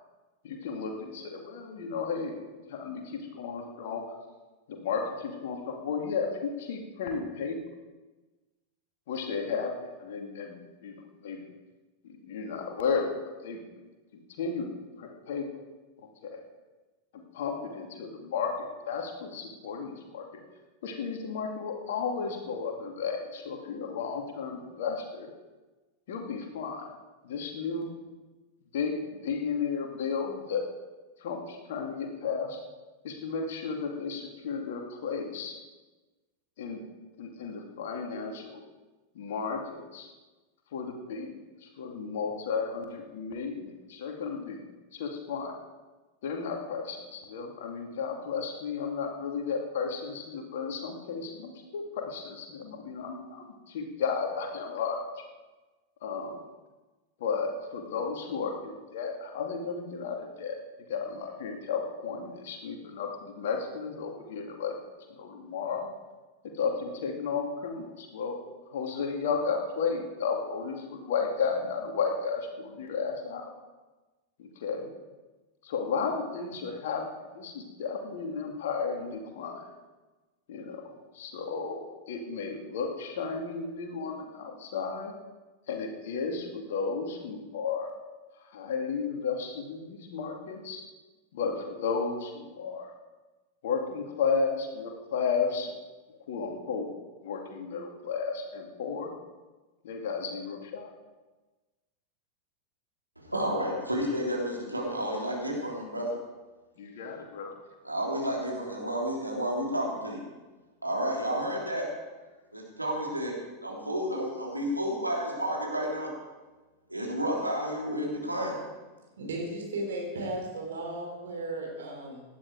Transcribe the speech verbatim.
You can look and say, well, you know, hey, economy keeps going strong, the market keeps going strong. Well, yeah, if you keep printing paper, which they have done, and, and you know, maybe you're not aware of it, but they've been continuing to print paper, okay, and pump it into the market. That's what's supporting this market, which means the market will always go up in value. So if you're a long-term investor, you'll be fine. This new big billionaire bill that Trump's trying to get passed is to make sure that they secure their place in in, in the financial markets for the billionaires, for the multi-hundred millionaires. They're going to be just fine. They're not price sensitive. I mean, God bless me, I'm not really that price sensitive, but in some cases, I'm still price sensitive. I mean, I'm, I'm a cheap guy by and large. Um, but for those who are in debt, how are they going to get out of debt? You got them out here in California, they're sweeping up these Mexicans over here like there's no tomorrow. They thought they were taking all the criminals. Well, Jose, y'all got played. Y'all voted for the white guy. Now the white guy's throwing your ass out. Okay? So a lot of things are happening. This is definitely an empire in decline, you know. So it may look shiny and new on the outside, and it is for those who are highly invested in these markets. But for those who are working class, middle class, quote unquote working middle class, and poor, they got zero shot. All right. Appreciate that, Mister Tony. Always like to hear from you, brother. You got it, brother. I always like to hear from you. That's why we, that's why we talking to you. All right. Y'all heard that. Mister Tony said, don't fool, don't, don't be fooled by this market right now. It's rough out here. We're in decline. Did you see they passed a law where um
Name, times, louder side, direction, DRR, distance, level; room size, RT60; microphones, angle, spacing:
voice 1, 0.4-4.0 4.7-7.6 9.1-11.5 12.0-13.1 13.4-13.6 14.4-14.7 15.0-15.5 16.0-16.4 17.1-20.4 20.8-25.3 26.1-26.9 27.2-28.0 28.7-30.6 31.2-32.6 33.0-35.6 36.6-36.8 37.2-38.6 39.1-40.1 40.7-41.3 41.6-44.6 44.9-45.5 46.2-55.2 56.0-56.4 57.2-60.6 60.9-64.7 65.2-65.9 66.5-68.4 68.7-73.5 74.4-74.9 75.6-79.6 80.5-85.1 85.7-87.9 88.5-90.8 91.3-92.9 93.6-95.7 96.3-96.9 97.2-99.1 99.8-100.9 106.8-107.6, left 5 dB, 55° left, 2 dB, 2.5 m, -33 dB
voice 2, 103.2-106.2 107.8-110.2 110.8-111.9 112.5-113.4 113.6-116.1 116.9-118.6, equal, 85° right, -2 dB, 3.4 m, -31 dB
voice 3, 119.2-122.2, right 2 dB, 65° right, 0 dB, 4.5 m, -35 dB
17.5 x 11.5 x 4.8 m, 1.2 s
figure-of-eight pair, 90°, 0 cm